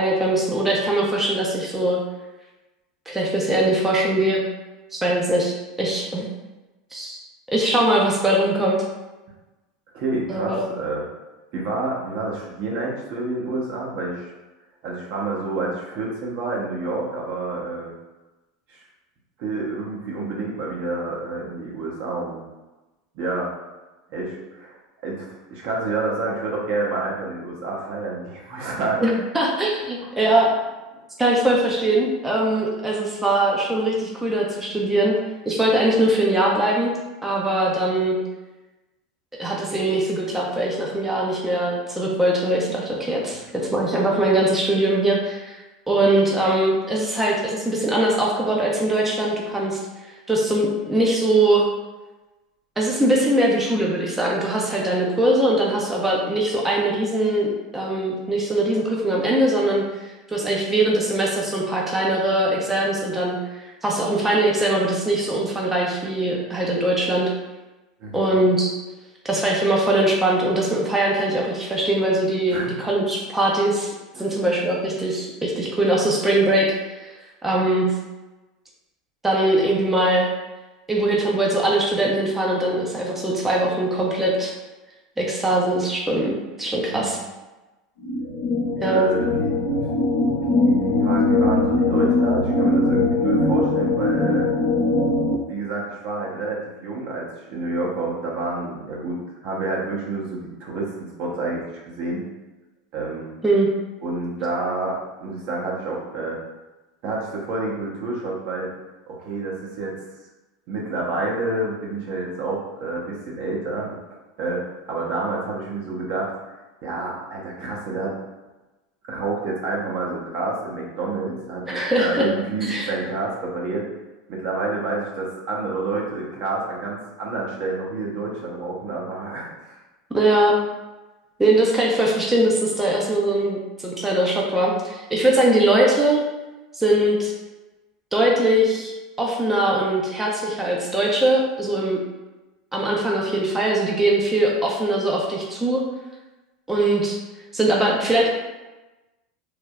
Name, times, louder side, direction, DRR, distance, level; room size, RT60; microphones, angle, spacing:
voice 1, 0.0-2.0 3.1-4.4 4.9-6.3 6.9-7.2 7.5-8.8 10.3-10.7 29.0-30.5 31.2-35.1 35.5-36.9 37.2-38.2 39.4-45.6 45.9-49.8 50.3-51.7 52.8-63.4 63.8-67.3 68.1-68.7 69.2-73.9 74.2-77.1 77.4-77.9 79.2-80.3 80.9-84.5 85.2-87.2 88.8-89.1 103.4-103.7 121.7-122.3 122.6-122.9 130.1-130.6 131.4-136.2 136.8-137.3 138.1-142.0 142.7-145.8 146.7-147.2 147.5-148.3, right 1 dB, 10° right, -3 dB, 0.5 m, -21 dB
voice 2, 9.9-11.1 11.5-14.3 14.8-17.9 18.7-18.8 19.4-22.4 23.1-23.5 24.1-24.8 25.0-29.0 30.2-30.3 68.0-68.3 72.5-72.8 74.1-74.4 86.9-87.2 88.7-89.6 90.5-94.5 95.5-102.2 102.9-103.3 104.0-106.4 107.0-108.7 109.1-110.0 110.7-113.9 114.4-114.6 114.9-116.3 116.8-118.2 119.1-123.9 124.3-129.8, right 3 dB, 55° right, -3 dB, 0.8 m, -28 dB
sound 1, 88.0-95.3, left 2 dB, 70° left, 0.7 m, -21 dB
3.2 x 2.0 x 2.3 m, 1.1 s
hypercardioid pair, 90°, 3 cm